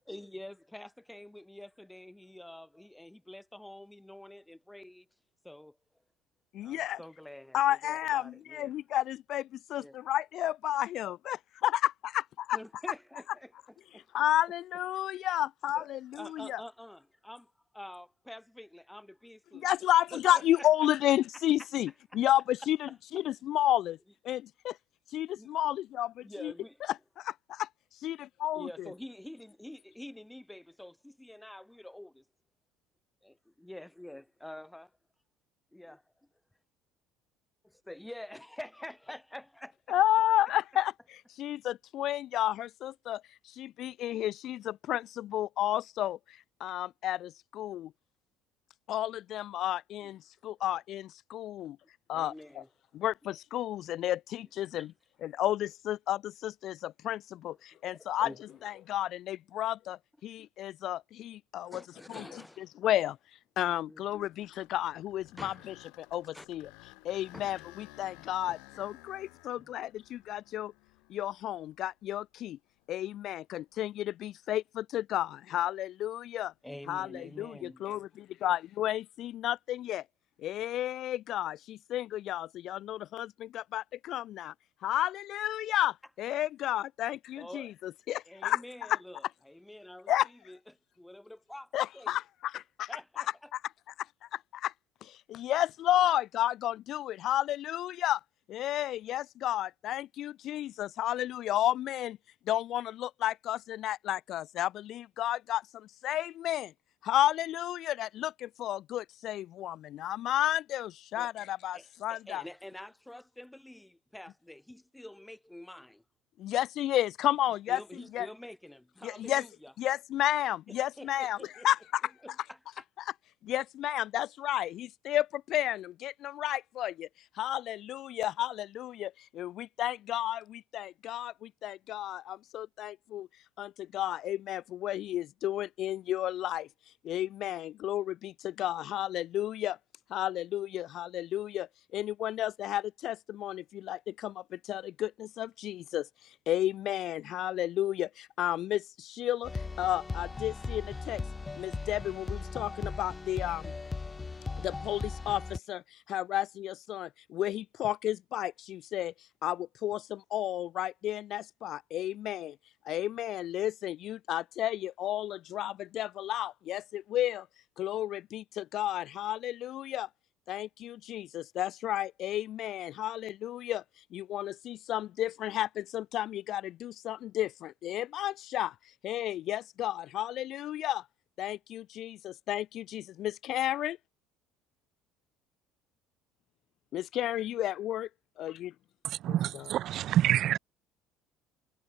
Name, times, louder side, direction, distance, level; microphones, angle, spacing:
voice 1, 0.1-5.1 5.4-5.8 6.6-8.7 9.8-10.0 12.5-13.5 13.9-14.1 15.8-15.9 16.1-19.7 20.1-20.7 21.6-21.7 22.1-22.2 25.3-25.5 26.2-26.8 28.5-32.2 33.2-34.9 35.7-36.3 37.6-40.0 50.0-50.1 52.1-52.7 54.8-54.9 58.0-58.4 61.6-62.7 63.9-64.3 65.4-65.7 66.3-66.5 67.3-67.6 69.6-69.7 76.6-77.8 87.4-87.7 88.3-90.1 90.5-90.6 91.0-92.2 92.9-93.5 111.2-111.3 111.7-116.0 117.7-119.7 120.7-121.7 122.2-122.8, left 1 dB, 5° left, 7.4 m, -47 dB
voice 2, 6.5-7.0 7.5-12.6 14.1-16.6 19.5-24.0 24.2-24.8 25.1-26.5 27.2-27.7 28.0-28.9 39.9-47.9 48.9-51.8 52.1-52.6 52.9-54.9 55.2-61.8 62.1-63.2 63.6-66.7 67.0-70.7 71.1-72.6 72.9-76.5 76.9-80.0 80.4-84.5 84.8-89.0 90.1-90.3 91.7-92.9 94.0-94.1 94.3-94.7 95.0-98.2 98.5-102.2 102.5-106.7 107.0-112.4 116.4-117.8 118.1-118.3 119.0-119.4 119.8-122.0 123.4-127.1 127.3-133.3 133.6-136.7 137.0-139.8 140.1-146.1 146.5-151.2 151.6-153.7 154.6-159.1 159.4-162.6 162.8-167.5 167.8-170.1 170.5-173.8 174.1-178.7 179.0-181.0 181.4-184.0 186.9-188.1 188.4-188.7 189.3-189.7, left 13 dB, 60° left, 1.4 m, -32 dB
sound 1, 64.1-72.2 72.8-72.9 73.6-73.8 77.3-77.6, left 31 dB, 85° left, 7.6 m, -56 dB
sound 2, 149.4-155.6, left 4 dB, 20° left, 1.6 m, -38 dB
voice 3, 189.2-190.6, right 12 dB, 60° right, 1.1 m, -27 dB
supercardioid pair, 100°, 0 cm